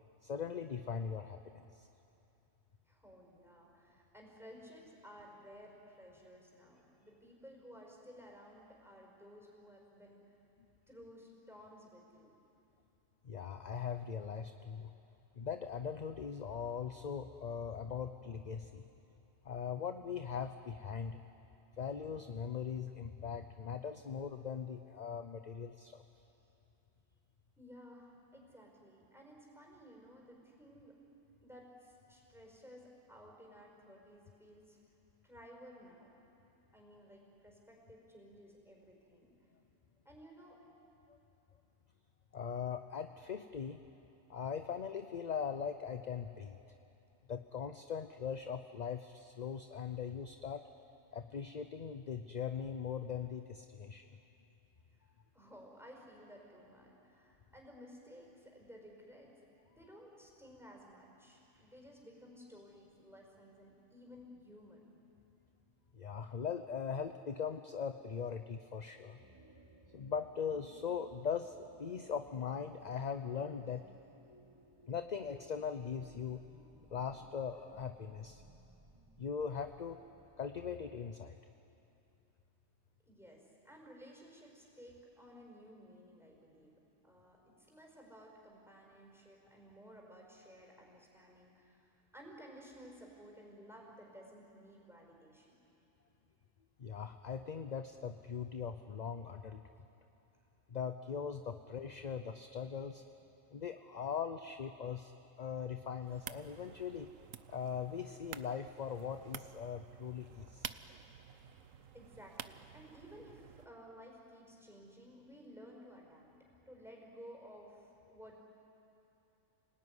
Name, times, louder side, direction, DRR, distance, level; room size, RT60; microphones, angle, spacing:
voice 1, 0.2-1.9 13.2-14.9 15.4-18.9 19.4-21.2 21.8-26.0 42.3-43.8 44.3-46.6 47.3-50.7 51.1-54.1 65.9-69.2 69.9-73.8 74.9-76.4 76.9-78.4 79.2-80.0 80.4-81.4 96.8-99.6 100.7-103.0 103.5-105.1 105.4-107.1 107.5-110.7, left 7 dB, 40° left, 8 dB, 0.7 m, -40 dB
voice 2, 2.9-10.2 10.9-12.3 26.2-26.3 27.6-31.0 31.4-34.8 35.2-36.1 36.7-39.3 40.1-40.6 55.3-59.3 59.7-64.8 83.1-95.6 111.9-116.3 116.7-118.4, equal, ahead, -1 dB, 5.2 m, -56 dB
sound 1, 69.2-80.7, right 1 dB, 20° right, 1.1 m, -62 dB
sound 2, 106.1-113.7, right 9 dB, 85° right, 1.1 m, -51 dB
28.5 x 19.0 x 9.7 m, 2.9 s
omnidirectional pair, 1.3 m